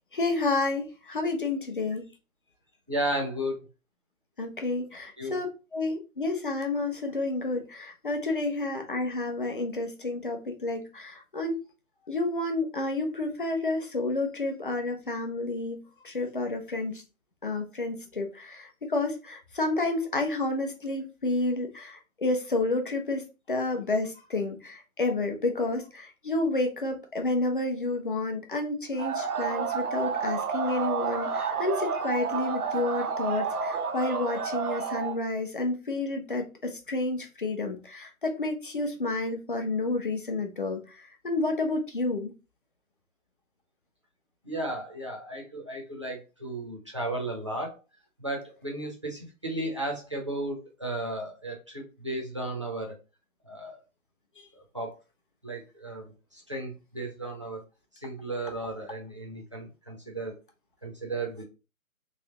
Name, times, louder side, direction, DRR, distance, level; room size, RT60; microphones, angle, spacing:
voice 1, 0.1-2.0 4.4-5.5 5.7-11.6 12.1-17.0 17.4-40.8 41.2-42.3, left 2 dB, 35° left, 4 dB, 0.7 m, -30 dB
voice 2, 2.9-3.6 5.2-5.4 44.4-47.8 48.2-53.0 53.4-53.8 54.6-55.0 55.4-57.6 58.0-60.4 60.8-61.5, right 1 dB, 20° right, 0 dB, 0.6 m, -34 dB
sound 1, 29.0-35.2, right 6 dB, 90° right, 0.8 m, -30 dB
3.3 x 2.7 x 3.6 m, 0.30 s
hypercardioid pair, 165°, 43 cm